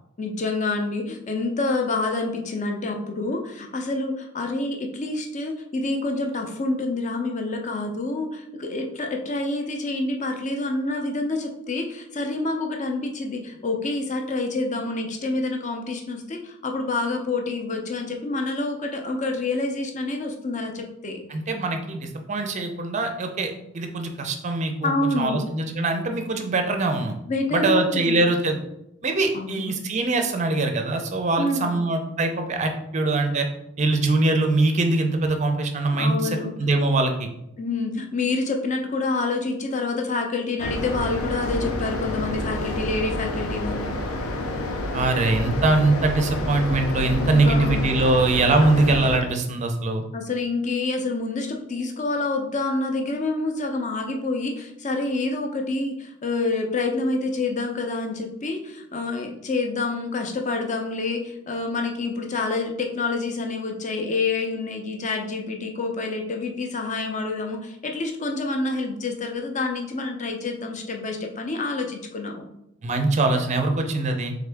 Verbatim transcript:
నిజంగా అండి. ఎంత బాధ అనిపించిందంటే అప్పుడు, అసలు అరే! అట్‌లీస్ట్ ఇది కొంచెం టఫ్ ఉంటుందిరా మీ వల్ల కాదు. ఎట్లా ట్రై అయితే చేయండి పర్లేదు అన్న విధంగా చెప్తే, సరే మాకొకటి అనిపించిద్ది. ఓకే. ఈసారి ట్రై చేద్దాము. నెక్స్ట్ టైమ్ ఏదైనా కాంపిటీషన్ వస్తే అప్పుడు బాగా పోటీ ఇవ్వచ్చు అని చెప్పి మనలో ఒకటి ఒక రియలైజేషన్ అనేది వస్తుంది అలా చెప్తే. అంటే మనకి డిసప్పాయింట్ చేయకుండా ఓకే. ఇది కొంచెం కష్టం మీకు కొంచెం అవును. ఆలోచించొచ్చు గాని అంటే మీకు కొంచెం బెటర్‌గా ఉన్నాం. బట్ బెటర్‌గా ఉంది. చేయలేరు చే మేబీ ఈ అవును. సీనియర్స్‌ని అడిగారు కదా! సో వాళ్ళకి సమ్ హ్మ్. టైప్ ఆఫ్ యాటిట్యూడ్ అంటే ఈళ్ళు జూనియర్‌లు మీకెందుకు ఇంత పెద్ద కాంపిటీషన్ అన్న మైండ్ సెట్ అవును. ఉందేమో వాళ్ళకి. హ్మ్. మీరు చెప్పినట్టు కూడా ఆలోచించి తర్వాత ఫ్యాకల్టీని అడిగితే వాళ్ళు కూడా అదే చెప్పారు కొంతమంది ఫ్యాకల్టీ, లేడీ ఫ్యాకల్టీ వాళ్ళు. అరే! ఇంత ఇంత డిసప్పాయింట్‌మెంట్‌లో ఇంత ఆ! నెగటివిటీలో ఎలా ముందుకెళ్ళాలనిపిస్తుందసలు? అసలు ఇంకే అసలు ముందు స్టెప్ తీసుకోవాలా? వద్దా? అన్న దగ్గర మేము సగం ఆగిపోయి, సరే ఏదో ఒకటి ఆహ్, ప్రయత్నం అయితే చేద్దాం కదా! అని చెప్పి ఆహ్, చేద్దాము, కష్టపడదాంలే ఆహ్, మనకి ఇప్పుడు చాలా టెక్నాలజీస్ అనేవొచ్చాయి. ఏఐ ఉన్నాయి, చాట్ జీపీటీ, కోపైలెట్ వీటి సహాయం అడుగుదాము. అట్‌లీస్ట్ కొంచెమన్నా హెల్ప్ చేస్తారు కదా! దాని నుంచి మనం ట్రై చేద్దాం స్టెప్ బై స్టెప్ అని ఆలోచించుకున్నాము. మంచి ఆలోచన. ఎవరికొచ్చిందది?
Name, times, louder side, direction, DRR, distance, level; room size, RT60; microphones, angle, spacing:
voice 1, 0.2-21.2 24.8-25.4 27.3-28.3 29.3-29.7 31.4-31.8 36.0-36.5 37.6-44.0 47.2-47.8 50.1-72.4, left 3 dB, 35° left, 3 dB, 0.5 m, -27 dB
voice 2, 21.3-27.2 27.5-28.6 29.0-33.5 33.8-36.3 36.6-37.3 44.9-50.0 72.8-74.3, right 2 dB, 30° right, 5 dB, 0.5 m, -22 dB
sound 1, 40.6-49.2, left 1 dB, 75° left, 0.6 m, -29 dB
3.7 x 3.5 x 3.4 m, 0.82 s
head